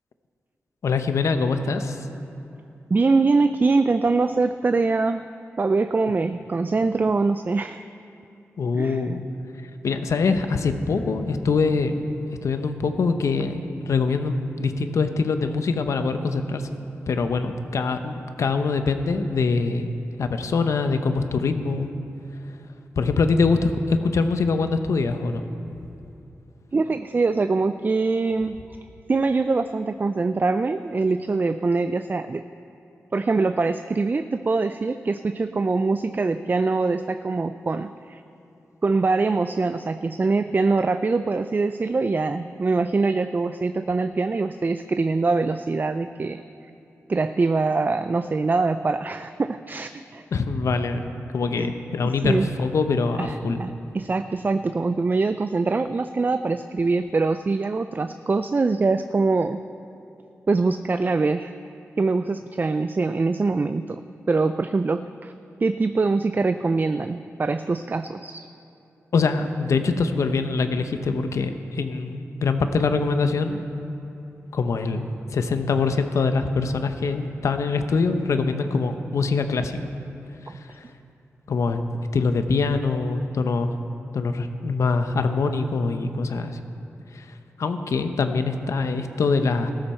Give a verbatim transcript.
Hola Jimena, ¿cómo estás? Bien, bien aquí intentando hacer tarea para ver cómo me concentro o no sé. Uh, Mira, ¿sabes? Hace poco estuve estudiando un poco que recomiendan distintos estilos de música para poder concentrarse. Pero bueno, cada, cada uno depende de la persona, de cómo es tu ritmo. Por ejemplo, ¿a ti te gusta escu- escuchar música cuando estudias o no? Fíjate que sí, o sea, como que sí me ayuda bastante a concentrarme el hecho de poner, ya sea, de- por ejemplo, para escribir, te puedo decir que escucho como música de piano, de esta como con, con varia emoción, o sea, que suene piano rápido, por así decirlo, y ya me imagino yo que estoy tocando el piano y estoy escribiendo a velocidad de que creativa, no sé, nada me para. Vale, vale. Como que te da un Sí. hiperfoco, pero a Ah, full. ah, exacto, exacto, como que me ayuda a concentrarme más que nada para escribir, pero si hago otras cosas ya es como, pues buscarle a ver qué me gusta escuchar en ese, en ese momento. Pero, por ejemplo, ¿qué tipo de música recomiendan para estos casos? O sea, de hecho está súper bien la que elegiste porque en gran parte de la recomendación como el sesenta por ciento de las personas que estaban en el estudio recomiendan como música clásica, como estilos de piano, tonos, tonos más armónicos y cosas así. Aunque también está esto de la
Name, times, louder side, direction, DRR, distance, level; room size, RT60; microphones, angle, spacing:
voice 1, 0.8-2.1 8.6-9.2 9.8-12.0 12.4-13.6 13.9-16.7 17.1-19.9 20.2-21.9 23.0-25.4 50.3-51.1 51.3-53.6 69.1-73.6 74.5-75.1 75.3-79.8 80.4-80.8 81.5-81.8 82.1-83.7 84.1-86.6 87.1-87.3 87.6-89.7, left 4 dB, 80° left, 8 dB, 0.8 m, -24 dB
voice 2, 2.9-5.2 5.6-7.8 8.7-9.0 26.7-28.6 29.1-32.4 33.1-38.2 38.8-46.4 47.1-50.3 51.6-51.7 52.2-52.5 53.2-59.6 60.5-61.5 62.0-65.3 65.6-68.5 80.5-80.6, right 3 dB, 35° right, 10 dB, 0.4 m, -23 dB
15.5 x 13.0 x 4.4 m, 2.9 s
cardioid pair, 65°, 5 cm